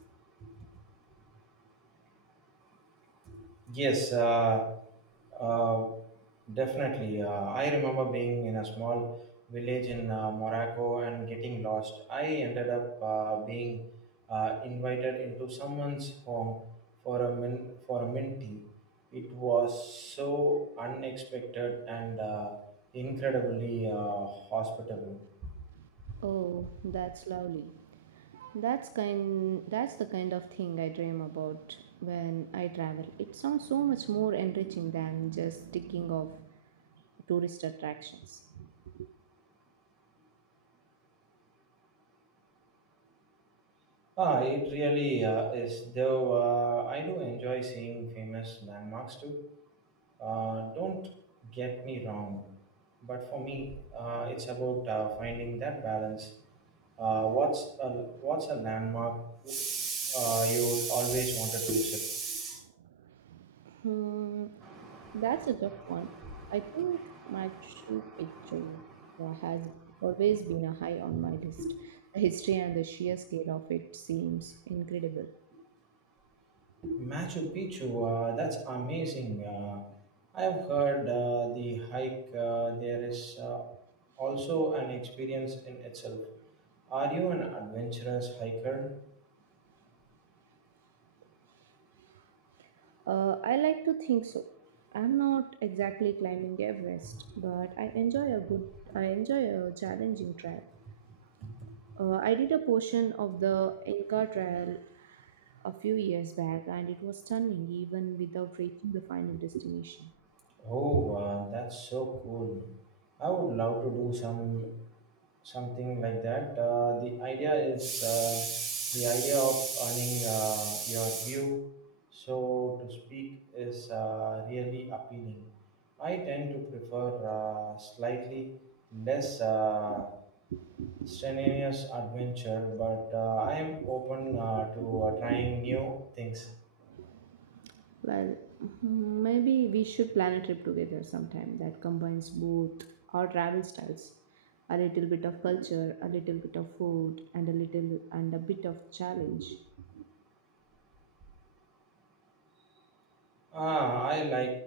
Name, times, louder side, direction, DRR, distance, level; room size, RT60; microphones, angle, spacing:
voice 1, 3.7-4.6 5.3-5.9 6.5-9.0 9.5-11.8 12.1-13.8 14.3-16.5 17.0-17.6 17.9-18.6 19.1-22.5 22.9-25.2 44.2-49.3 50.2-51.0 51.6-52.4 53.0-53.7 53.9-56.3 57.0-59.1 59.4-62.6 64.6-65.3 66.0-68.8 71.1-71.2 71.6-71.7 76.8-79.8 80.3-83.6 84.2-86.2 86.9-88.9 110.6-112.6 113.2-114.7 115.4-121.5 122.1-122.7 123.1-123.2 123.5-125.4 126.0-128.4 128.9-130.1 131.1-135.9 136.2-136.5 153.5-154.5, right 4 dB, 30° right, 1 dB, 6.4 m, -32 dB
voice 2, 26.2-36.5 37.3-38.7 38.9-39.1 63.1-66.1 66.5-68.8 69.2-69.7 70.0-71.6 71.8-75.3 91.6-91.7 92.1-92.2 92.6-92.7 93.1-94.5 94.9-100.6 101.4-101.5 102.0-105.4 105.6-110.1 130.5-131.6 132.2-132.3 133.4-133.5 133.8-133.9 134.3-135.8 136.9-137.3 137.6-137.7 138.0-142.7 143.1-149.6 149.9-150.1, right 11 dB, 60° right, 13 dB, 0.8 m, -32 dB
27.0 x 10.0 x 4.0 m, 0.67 s
figure-of-eight pair, 90°, 0 cm